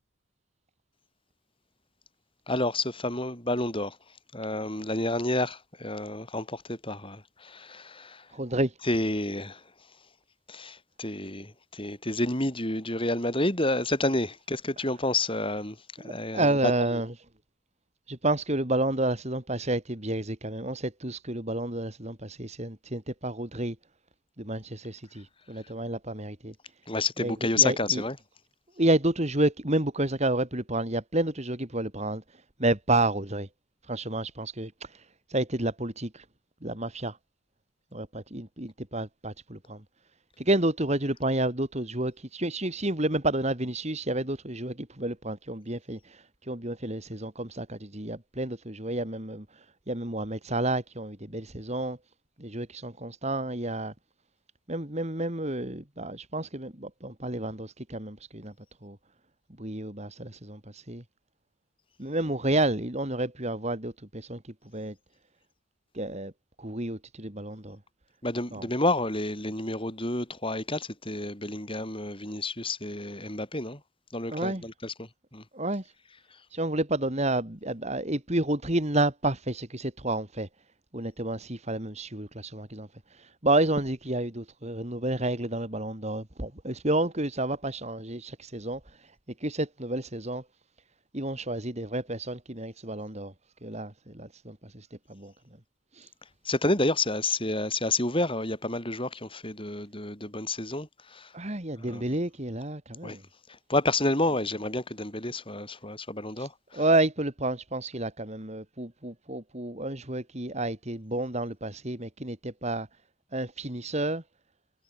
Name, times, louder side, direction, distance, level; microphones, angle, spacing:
voice 1, 2.5-4.0 4.3-8.3 8.8-9.6 10.5-17.0 26.9-28.2 68.2-73.8 74.1-75.4 96.4-101.3 101.8-102.0 103.0-103.2 103.5-106.8, left 2 dB, 25° left, 7.4 m, -30 dB
voice 2, 8.3-8.7 16.0-17.1 18.1-23.8 24.4-26.5 27.2-28.0 28.8-33.5 33.9-36.2 36.6-37.2 37.9-39.8 40.4-52.0 52.4-53.9 54.7-58.5 58.8-59.0 59.6-61.0 62.0-64.4 64.7-64.9 65.9-66.3 66.6-67.8 68.5-68.7 74.3-74.6 75.5-75.9 76.5-80.5 80.9-89.1 89.4-90.4 91.1-93.3 93.6-95.3 95.9-96.1 101.3-103.2 106.4-106.5 106.7-112.9 113.3-114.2, right 1 dB, 30° right, 2.7 m, -30 dB
head